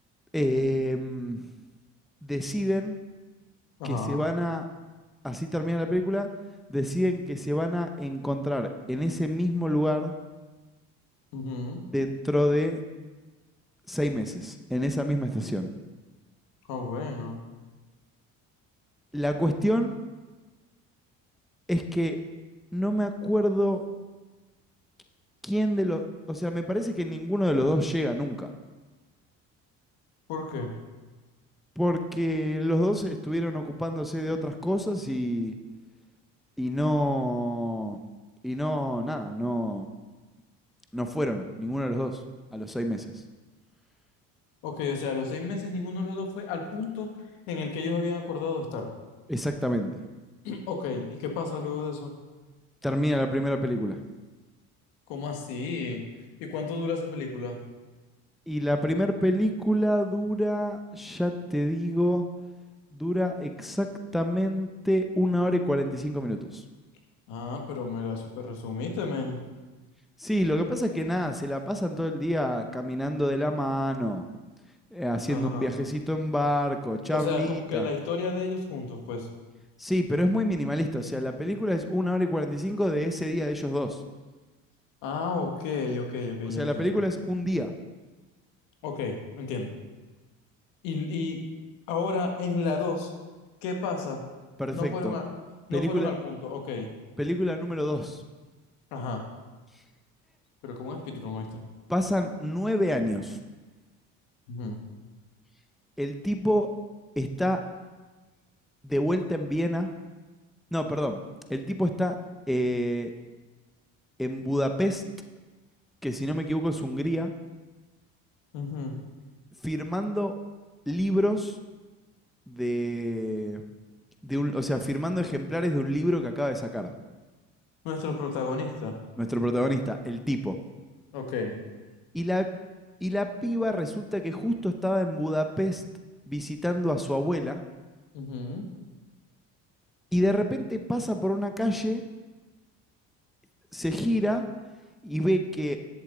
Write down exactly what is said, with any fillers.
eh, deciden que ah. se van a, así termina la película, deciden que se van a encontrar en ese mismo lugar uh-huh. dentro de seis meses, en esa misma estación. Oh, bueno. La cuestión es que no me acuerdo quién de los... O sea, me parece que ninguno de los dos llega nunca. ¿Por qué? Porque los dos estuvieron ocupándose de otras cosas y, y no... Y no, nada, no... No fueron ninguno de los dos a los seis meses. Ok, o sea, a los seis meses ninguno de los dos fue al punto en el que ellos habían acordado estar. Exactamente. Ok, ¿y qué pasa luego de eso? Termina la primera película. ¿Cómo así? ¿Y cuánto dura esa película? Y la primera película dura, ya te digo, dura exactamente una hora y cuarenta y cinco minutos. Ah, pero me la super resumiste, men. Sí, lo que pasa es que nada, se la pasan todo el día caminando de la mano, eh, haciendo Ajá. un viajecito en barco, charlita. O sea, que la historia de ellos juntos, pues. Sí, pero es muy minimalista, o sea, la película es una hora y cuarenta y cinco de ese día de ellos dos. Ah, ok, ok, ok. O sea, la película es un día. Ok, entiendo. Y, y ahora en la dos, ¿qué pasa? Perfecto. No a, película, no okay. película número dos. Ajá. Pero ¿cómo es que como esto? Pasan nueve años. Uh-huh. El tipo está de vuelta en Viena. No, perdón. El tipo está eh, en Budapest, que si no me equivoco es Hungría, uh-huh. firmando libros de, de un, o sea, firmando ejemplares de un libro que acaba de sacar. Nuestro protagonista. Nuestro protagonista, el tipo. Ok. Y la, y la piba resulta que justo estaba en Budapest visitando a su abuela. Uh-huh. Y de repente pasa por una calle, se gira y ve que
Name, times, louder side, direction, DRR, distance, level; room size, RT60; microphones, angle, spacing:
voice 1, 0.3-1.4 2.2-3.0 3.8-4.7 5.2-6.3 6.7-10.1 11.9-12.8 13.9-15.7 19.1-20.0 21.7-22.2 22.7-23.8 25.4-26.0 26.3-28.5 31.8-35.5 36.6-38.0 38.4-39.9 40.9-42.2 42.5-43.1 49.3-50.0 52.8-54.0 58.5-62.3 62.9-63.9 64.1-66.6 70.2-74.2 74.9-77.9 79.8-84.0 86.5-87.7 94.6-95.2 95.7-96.1 97.2-98.2 101.9-103.4 106.0-106.7 107.2-107.6 108.8-109.9 110.7-111.2 111.5-112.2 112.5-113.1 114.2-115.0 116.0-117.3 119.6-120.3 120.9-121.6 122.5-123.7 124.2-126.9 129.2-130.6 132.1-132.5 133.0-135.8 136.3-137.6 140.1-142.0 143.7-144.5 145.0-145.8, equal, ahead, 6 dB, 0.7 m, -27 dB
voice 2, 3.8-4.2 11.3-11.8 16.7-17.4 30.3-30.7 44.6-47.1 47.5-48.9 50.4-52.1 55.1-56.0 56.4-57.6 67.3-69.4 75.3-75.7 77.1-79.3 85.0-87.0 88.8-89.7 90.8-91.4 91.9-93.1 93.6-94.2 94.7-95.3 95.7-96.9 98.9-99.2 100.6-101.6 104.5-104.8 118.5-119.0 127.8-129.0 131.1-131.6 138.1-138.7, left 4 dB, 85° left, 3 dB, 1.6 m, -32 dB
11.0 x 7.3 x 3.9 m, 1.2 s
supercardioid pair, 80°, 34 cm